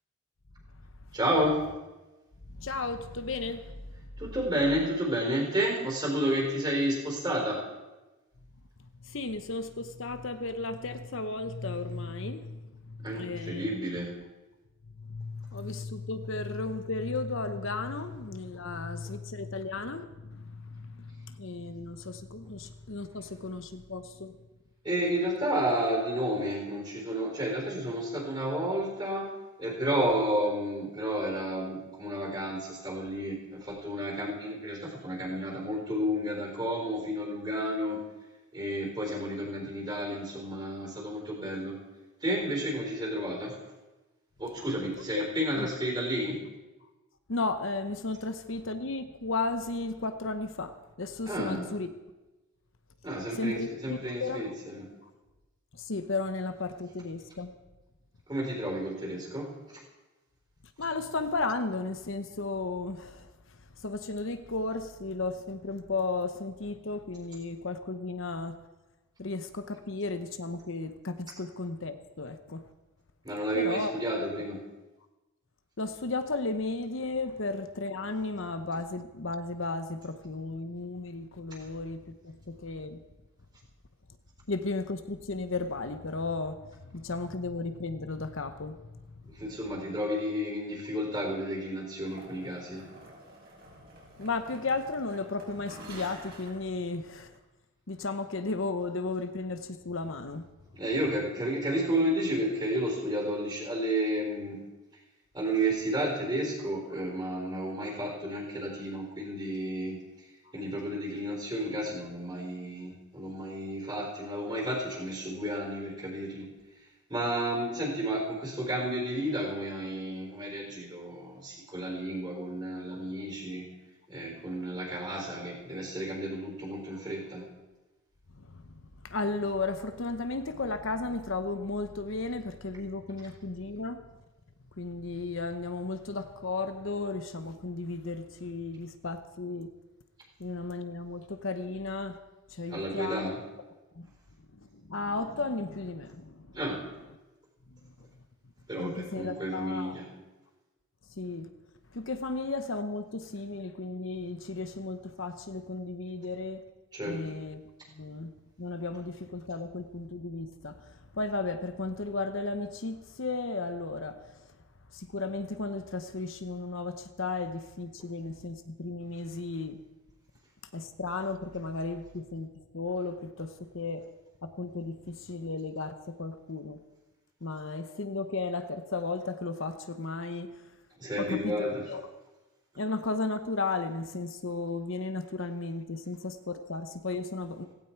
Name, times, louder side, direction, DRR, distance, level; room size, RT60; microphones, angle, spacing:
voice 1, 1.1-1.6 4.2-7.6 13.0-14.1 24.8-29.3 29.6-38.0 38.5-41.7 42.2-43.6 44.4-46.4 51.2-51.7 53.0-54.8 58.3-59.8 73.2-74.6 89.2-92.8 100.7-104.6 105.3-110.0 110.5-116.5 117.1-123.6 124.1-127.4 142.7-143.4 146.5-146.8 148.7-150.1 156.9-157.2 181.0-181.8, equal, 20° right, 0 dB, 4.0 m, -31 dB
voice 2, 2.5-4.1 9.0-13.7 15.0-24.4 45.6-45.7 47.3-51.9 53.3-54.5 55.7-57.5 60.8-63.3 63.8-68.6 69.2-72.7 73.5-73.9 75.8-83.0 84.5-88.8 94.2-97.3 97.9-100.5 128.3-134.0 134.8-139.7 140.4-142.2 142.5-143.3 143.9-144.1 144.7-146.6 147.7-148.1 148.8-150.0 151.2-151.5 151.9-156.6 157.0-157.6 157.9-158.3 158.6-164.3 164.9-169.8 170.7-174.1 174.4-176.8 177.4-180.5 181.2-182.1 182.8-187.7, left 3 dB, 60° left, 9 dB, 0.9 m, -34 dB
sound 1, 92.0-97.4, right 1 dB, 45° right, 4.9 m, -49 dB
17.0 x 16.5 x 4.6 m, 1.1 s
head